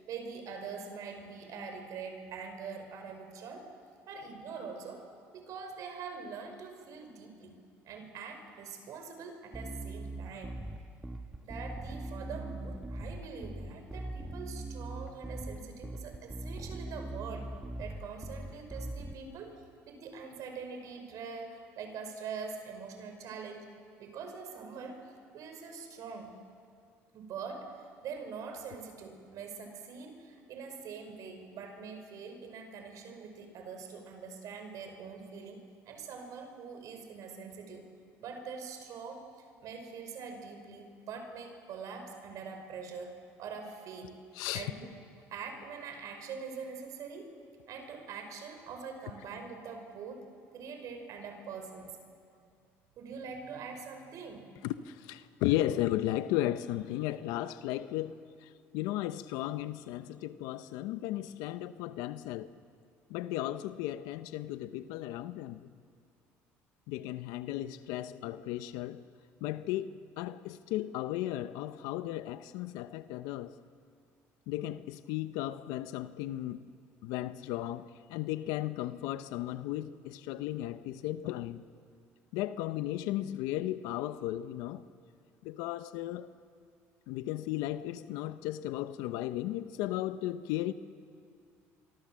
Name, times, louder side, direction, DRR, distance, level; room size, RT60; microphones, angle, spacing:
voice 1, 0.1-3.7 4.1-5.1 5.3-7.6 7.8-10.5 11.4-17.5 17.8-19.5 19.9-23.7 24.0-25.1 25.3-26.3 27.1-37.8 38.2-43.1 43.4-44.2 44.5-44.9 45.3-47.3 47.7-50.3 50.5-52.0 53.0-54.5, right 5 dB, 65° right, 6 dB, 5.1 m, -44 dB
Bass guitar, 9.5-19.1, right 2 dB, 10° right, 1.4 m, -41 dB
voice 2, 44.3-44.7 54.6-58.1 58.4-62.5 63.1-65.7 66.9-69.0 69.4-69.9 70.2-73.6 74.5-76.7 77.0-81.6 82.3-84.8 85.4-86.3 87.1-90.7, left 14 dB, 80° left, 12 dB, 0.8 m, -35 dB
25.5 x 25.0 x 7.5 m, 2.3 s
supercardioid pair, 85°, 6 cm